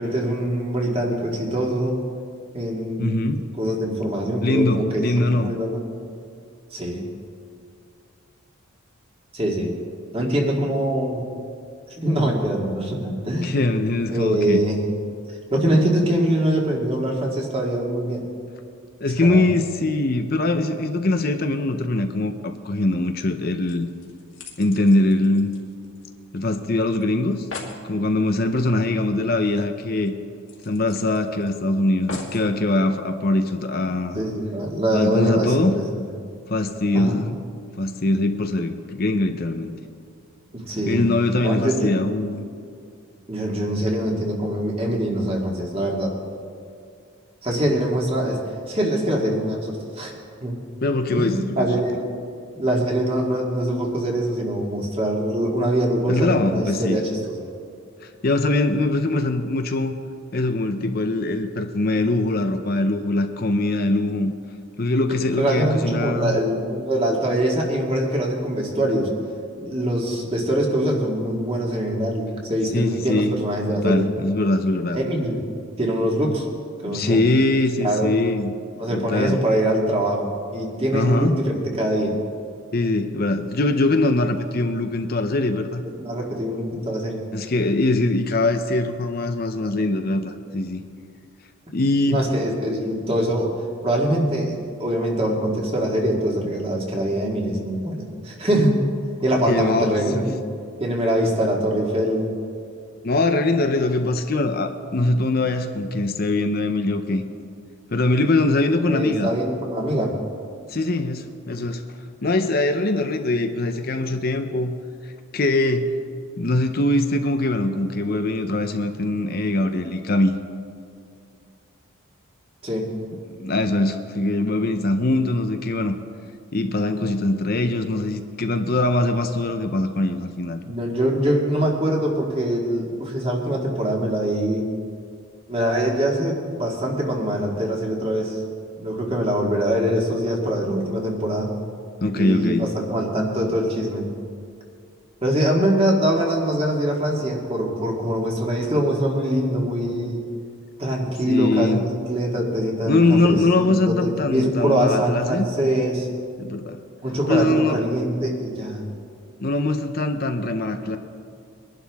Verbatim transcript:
es un británico exitoso en Ujú. cosas de información, pero como Lindo, que lindo, dice, "Ay, ¿no? bueno". Sí, sí, sí. No entiendo cómo... No, mentira, no. Que no entiendes como que... Eh, lo que no entiendo es que Emilio no haya aprendido a hablar francés todavía muy bien. Es que muy, Para... sí, pero a veces siento que en la serie también uno termina como cogiendo mucho el, el entender el, el fastidio a los gringos, como cuando muestran el personaje, digamos, de la vieja que está embarazada, que va a Estados Unidos, que va, que va a, a París a, Sí, sí, a la ver cómo doña está todo, maestra. fastidiosa, Ajá. fastidiosa y por ser gringa literalmente. El Sí. novio también No, es yo, yo, fastidiado. yo, yo en serio no entiendo cómo Emily no sabe francés, la verdad. O sea, si le muestra... Es, es que, es que la serie es muy absurda. Vea por qué lo dices. La serie, la serie no, no, no es un poco hacer eso, sino mostrar una vida El lujosa en drama, una pues historia sí. chistosa. Y además también me parece que muestran mucho eso, como el tipo, el, el perfume de lujo, la ropa de lujo, la comida de lujo, lo que, lo que, se, lo que Relaciona mucho con la, cocina. el- lo de la alta belleza y me parece que lo hacen con vestuarios. Los vestuarios que usan son muy buenos en general. Se visten Sí, sí, muy bien los sí, personajes de la total, serie. es verdad, es verdad. Emily tiene unos looks que uno es como, Sí, sí, claro, sí, no se pone eso para total. ir al trabajo y tiene un Ajá. look diferente cada día. Sí, sí, verdad. Yo, yo que no, no ha repetido un look en toda la serie, ¿verdad? Ha repetido un look en toda la serie. Es que, y, es que- y cada vez tiene ropa más, más, más linda, ¿verdad? Sí, sí. No, es Y, que es- es- todo eso, probablemente, obviamente, bajo el contexto de la serie, todo eso regalado, es que la vida de Emily es muy buena. Y el que apartamento es no, re grande, sí. tiene mera vista a la Torre Eiffel. No, re lindo, re lindo. Lo que pasa es que, bueno, ah, no sé tú dónde vayas, con quién esté viendo Emilio o qué. Pero Emilio, pues, donde está viendo con la Eh, está amiga. bien con una amiga. Sí, sí, eso, eso, eso. No, y está ahí re lindo, re lindo. Y pues ahí se queda mucho tiempo. Que, no sé si tú viste como que, bueno, como que vuelven y otra vez se meten eh, Gabriel y Cami. Sí. Ah, eso, eso. Así que vuelven y están juntos, no sé qué, bueno. Y pasan cositas entre ellos. No sé si, qué tanto drama sepas tú de lo que pasa con ellos al final. No, yo, yo no me acuerdo porque el- uf, esa última temporada me la vi, me la vi ya hace bastante cuando me adelanté de la serie otra vez. Yo creo que me la volveré a ver en estos días para ver la última temporada Ok, ok. y pasar como al tanto de todo el chisme. Pero sí, a mí me ha dado ganas, más ganas de ir a Francia por, por como lo muestran ahí, es que lo muestran muy lindo, muy tranquilo, casi en Sí. bicicleta, te sientas No, en un no, no lo vamos a cafecito, tan, te pides tan, un tan para la croissant clase, francés, es verdad. un Pero no, chocolatito no, caliente y ya. no lo muestran tan, tan re mala clase.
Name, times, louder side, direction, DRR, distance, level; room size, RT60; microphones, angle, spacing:
voice 1, 0.0-2.0 2.5-3.3 3.6-5.8 6.7-7.1 9.3-9.8 10.1-11.3 12.0-13.5 14.1-14.9 15.5-18.3 19.2-19.5 34.2-35.8 36.9-37.2 40.5-41.0 41.4-41.9 43.3-46.1 47.4-48.4 48.7-50.1 50.4-50.6 51.1-52.1 52.5-57.5 65.0-69.1 69.6-74.1 74.9-75.4 75.8-76.5 76.8-77.2 77.8-78.2 78.8-82.1 85.8-87.2 92.1-93.5 93.8-98.8 99.2-100.4 100.8-102.3 108.9-110.1 122.6-122.9 130.7-134.6 135.5-138.4 138.8-141.5 142.1-144.1 145.2-150.2 150.8-156.1 157.0-158.8, right 1 dB, 25° right, -1 dB, 1.9 m, -23 dB
voice 2, 3.0-3.4 4.4-5.5 13.4-14.7 19.0-23.9 24.6-25.5 26.3-27.5 27.8-30.1 30.7-34.2 34.9-35.8 36.5-37.3 37.8-39.7 40.9-42.5 50.8-51.7 56.1-57.0 58.0-60.0 60.3-64.3 64.8-66.4 72.7-73.4 73.7-75.0 76.9-78.5 78.9-79.4 80.9-81.4 82.7-85.8 87.3-90.8 91.7-92.2 99.5-100.3 103.0-107.2 107.9-109.3 110.7-111.8 112.2-114.7 115.3-115.9 116.4-120.3 123.3-126.0 126.5-130.6 142.0-142.7 151.3-151.8 152.9-155.5 156.4-156.8 157.3-157.8 159.4-161.0, left 2 dB, 45° left, 6 dB, 0.7 m, -22 dB
sound 1, 23.7-26.3 26.6-26.7 27.0-27.1 27.3-27.8 29.3-29.4 29.8-29.9 30.5-31.5 32.1-32.5 33.2-33.3, left 3 dB, 75° left, 2.2 m, -39 dB
22.5 x 11.5 x 3.6 m, 2.3 s
head